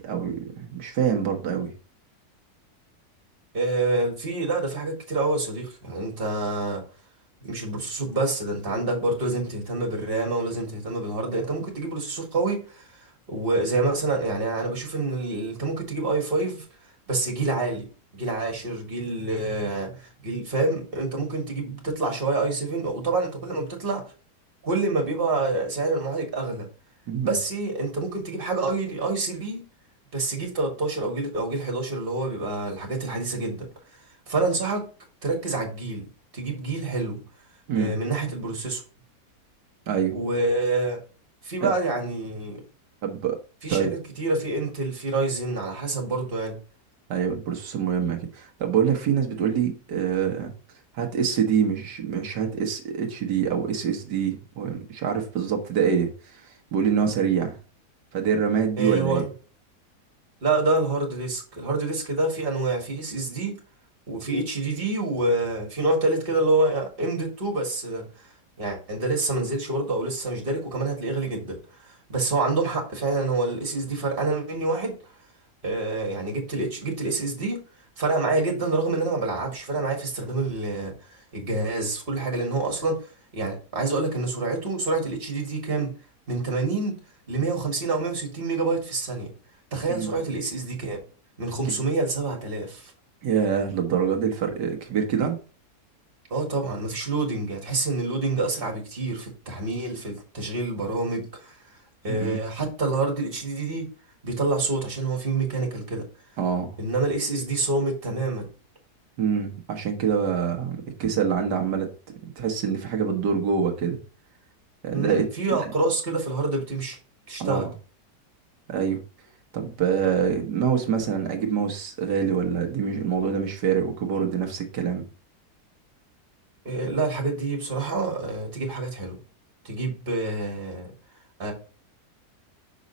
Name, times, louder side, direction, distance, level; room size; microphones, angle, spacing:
voice 1, 0.0-1.7 27.1-27.3 37.7-38.0 39.9-40.2 41.6-41.7 43.0-43.4 43.7-43.9 47.1-50.5 50.9-56.4 56.7-57.6 58.1-59.2 89.9-90.1 93.2-95.4 102.1-102.4 106.4-106.7 109.2-111.9 112.4-114.0 114.8-115.3 115.5-115.7 117.4-117.7 118.7-119.0 119.5-125.1, right 7 dB, 85° right, 1.7 m, -25 dB
voice 2, 3.5-6.8 7.4-12.9 13.3-16.6 17.1-17.9 18.1-24.0 24.6-26.7 27.2-29.6 30.1-33.7 34.3-34.8 35.2-36.1 36.3-37.2 37.7-38.8 40.1-41.0 41.4-42.6 43.6-46.5 58.8-59.3 60.4-63.5 64.1-68.3 68.6-75.0 75.6-77.6 78.0-83.0 83.3-85.9 86.3-87.0 87.3-89.3 89.7-91.0 91.4-92.9 96.3-101.6 102.0-103.9 104.2-106.1 106.8-108.5 114.9-117.0 117.3-117.7 126.6-129.2 129.6-130.9 131.4-131.5, right 3 dB, 35° right, 2.1 m, -27 dB
6.2 x 5.1 x 4.0 m
omnidirectional pair, 1.7 m